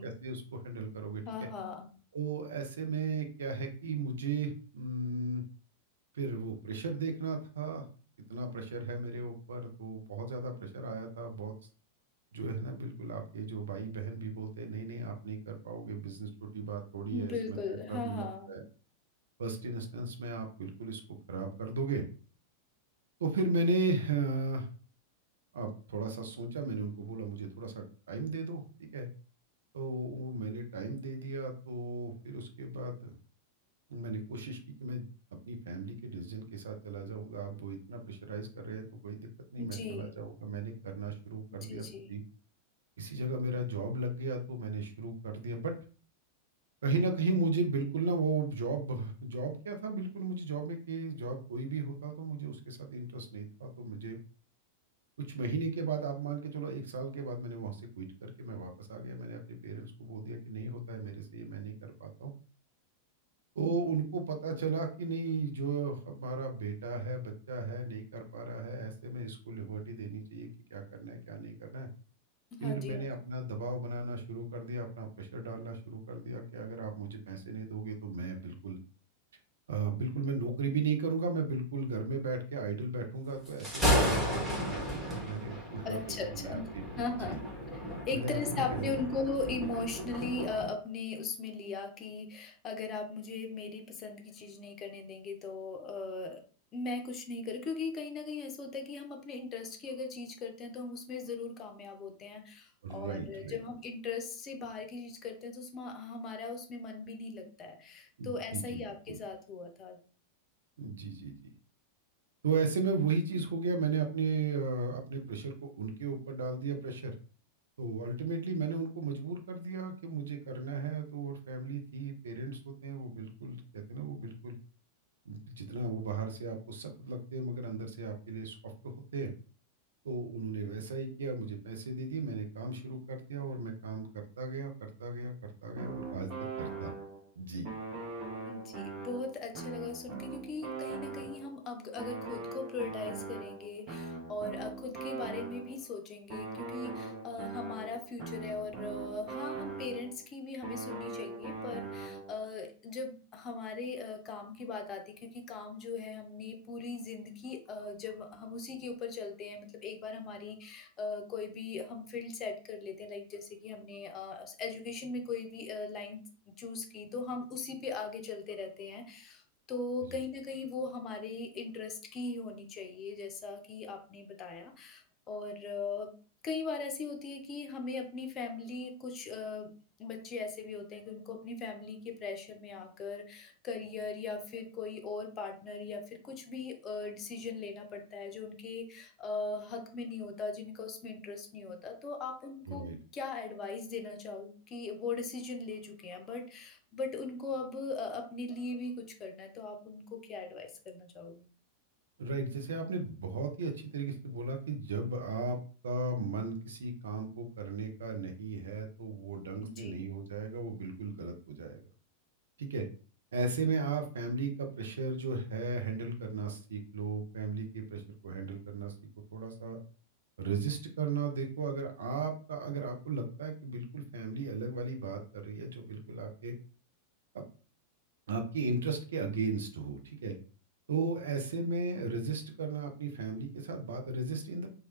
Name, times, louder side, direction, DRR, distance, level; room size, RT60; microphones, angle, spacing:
voice 1, 0.0-1.2 2.1-5.4 6.1-7.8 8.3-11.5 12.3-18.6 19.4-21.0 21.3-22.0 23.2-24.7 25.5-29.1 29.7-33.2 33.9-35.1 35.5-42.2 43.0-45.7 46.8-54.2 55.2-62.3 63.6-71.9 72.6-78.8 79.7-86.0 86.3-86.6 87.2-87.4 88.1-89.0 102.8-103.6 108.2-108.8 109.1-109.2 110.8-111.3 112.4-117.1 117.8-124.6 125.3-129.3 130.0-136.3 136.6-136.9 137.4-137.7 170.0-170.2 192.7-192.9 202.2-205.6 205.8-211.8 212.6-212.9 213.3-218.9 219.3-219.8 220.4-226.5 227.3-227.4 228.3-230.4 230.9-234.7, right 3 dB, 65° right, 5 dB, 0.5 m, -36 dB
voice 2, 1.3-1.9 17.1-18.6 39.6-40.1 41.5-42.1 72.5-73.1 85.8-87.4 87.7-87.8 88.1-96.4 96.7-110.0 138.5-166.2 166.6-169.4 169.7-176.1 176.4-179.7 180.0-192.9 193.1-201.5 209.6-209.9, left 4 dB, 30° left, 4 dB, 0.6 m, -39 dB
Thunder, 83.5-90.7, equal, 10° right, 1.4 m, -34 dB
sound 1, 135.8-137.3 137.6-141.6 142.0-145.9 146.3-150.2 150.6-152.5, right 4 dB, 40° right, 0.9 m, -41 dB
2.9 x 2.3 x 3.0 m, 0.38 s
figure-of-eight pair, 90°, 0 cm